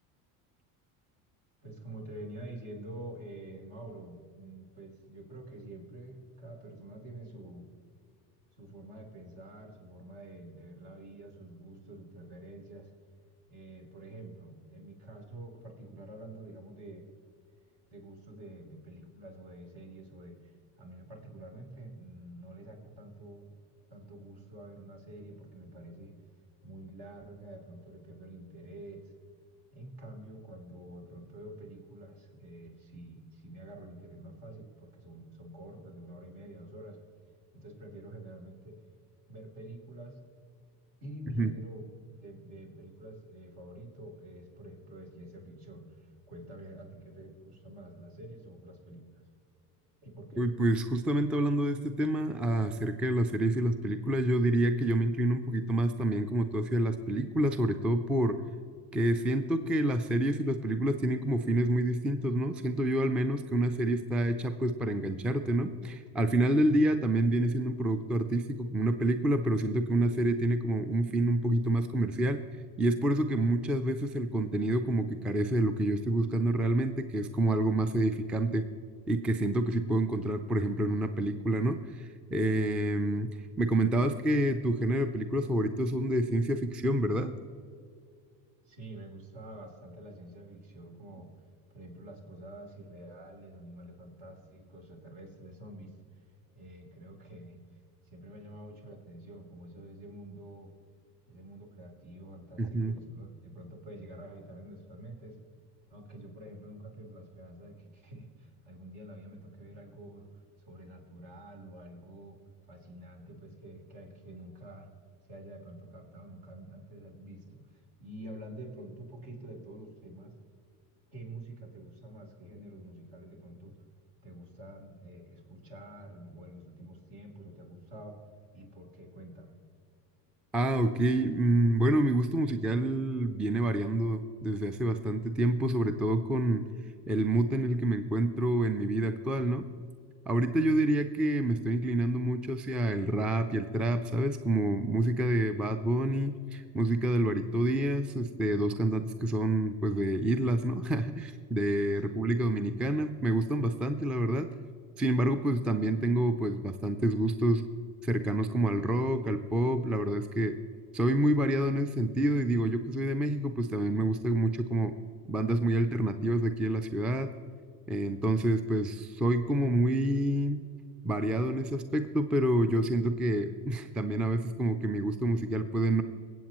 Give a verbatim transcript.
Pues como te venía diciendo, eh, Mauro, mm, pues yo creo que siempre cada persona tiene su, su forma de pensar, su forma de, de ver la vida, sus gustos, sus preferencias. Eh, por ejemplo, en mi caso particular, hablando, digamos, de, de gustos de, de películas o de series o de... A mí particularmente mm, no le saco tanto, tanto gusto a ver una serie porque me parece muy larga, de pronto le pierdo el interés. En cambio, cuando de pronto veo películas, eh, sí, sí me agarro el interés más fácil porque son, son cortas, de una hora y media, dos horas. Entonces prefiero generalmente ver películas y mi Ujú. género de, de películas eh, favorito es, por ejemplo, de ciencia ficción. Cuéntame a ti qué te gusta más, las series o las películas. ¿Y por qué? Uy, pues justamente hablando de este tema, acerca de las series y las películas, yo diría que yo me inclino un poquito más también como tú hacia las películas, sobre todo por que siento que las series y las películas tienen como fines muy distintos, ¿no? Siento yo al menos que una serie está hecha pues para engancharte, ¿no? Al final del día también viene siendo un producto artístico como una película, pero siento que una serie tiene como un fin un poquito más comercial y es por eso que muchas veces el contenido como que carece de lo que yo estoy buscando realmente, que es como algo más edificante y que siento que sí puedo encontrar, por ejemplo, en una película, ¿no? Eh, me comentabas que tu género de películas favoritos son de ciencia ficción, ¿verdad? Sí, me gusta bastante la ciencia ficción, como por ejemplo las cosas irreales, animales fantásticos, extraterrestres, zombies. Eh, creo que siempre me ha llamado mucho la atención, como eso, ese mundo, ese mundo creativo, fantástico, que Ujú. uno de pronto puede llegar a habitar en nuestras mentes. Aunque yo, por ejemplo, nunca pierdo la esperanza de que, que algún día en la vida me toque ver algo sobrenatural o algo fascinante, pues que, que, que nunca se haya de pronto captado, nunca antes visto. Y hablando de pronto un poquito de todos los temas, ¿qué música te gusta más? ¿Qué géneros musicales de pronto te gusta eh, escuchar o en los últimos tiempos o te ha gustado y por qué? Cuéntame. Ah, ok. Mm, bueno, mi gusto musical viene variando desde hace bastante tiempo, sobre todo con el mood en el que me encuentro en mi vida actual, ¿no? Ahorita yo diría que me estoy inclinando mucho hacia el rap y el trap, ¿sabes? Como música de Bad Bunny, música de Alvarito Díaz, este, dos cantantes que son pues de islas, ¿no? De República Dominicana. Me gustan bastante, la verdad. Sin embargo, pues también tengo pues bastantes gustos cercanos como al rock, al pop. La verdad es que soy muy variado en ese sentido y digo, yo que soy de México, pues también me gusta mucho como bandas muy alternativas de aquí de la ciudad. Eh, Entonces, pues soy como muy variado en ese aspecto, pero yo siento que también a veces como que mi gusto musical puede no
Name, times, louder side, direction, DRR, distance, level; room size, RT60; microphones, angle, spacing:
voice 1, 1.6-7.7 8.6-12.9 13.5-17.0 17.9-20.5 20.8-23.5 23.9-26.1 26.6-29.1 29.7-37.0 37.5-38.8 39.3-40.2 41.0-41.9 42.2-49.1 50.0-50.4 88.6-91.3 91.7-96.0 96.5-97.6 98.0-100.7 101.3-105.4 105.9-110.3 110.7-112.4 112.7-114.9 115.3-120.3 121.1-123.8 124.2-128.2 128.5-129.5 152.0-152.2, right 1 dB, 65° right, 0 dB, 3.6 m, -47 dB
voice 2, 50.4-58.4 58.9-72.4 72.8-78.6 79.1-83.3 83.6-87.3 102.6-103.0 130.5-136.7 137.1-139.7 140.3-154.5 155.0-157.6 158.0-160.6 160.9-164.9 165.3-167.3 167.9-170.6 171.0-176.0, right 1 dB, ahead, 9 dB, 0.4 m, -28 dB
23.0 x 8.0 x 3.0 m, 2.2 s
supercardioid pair, 95°, 45 cm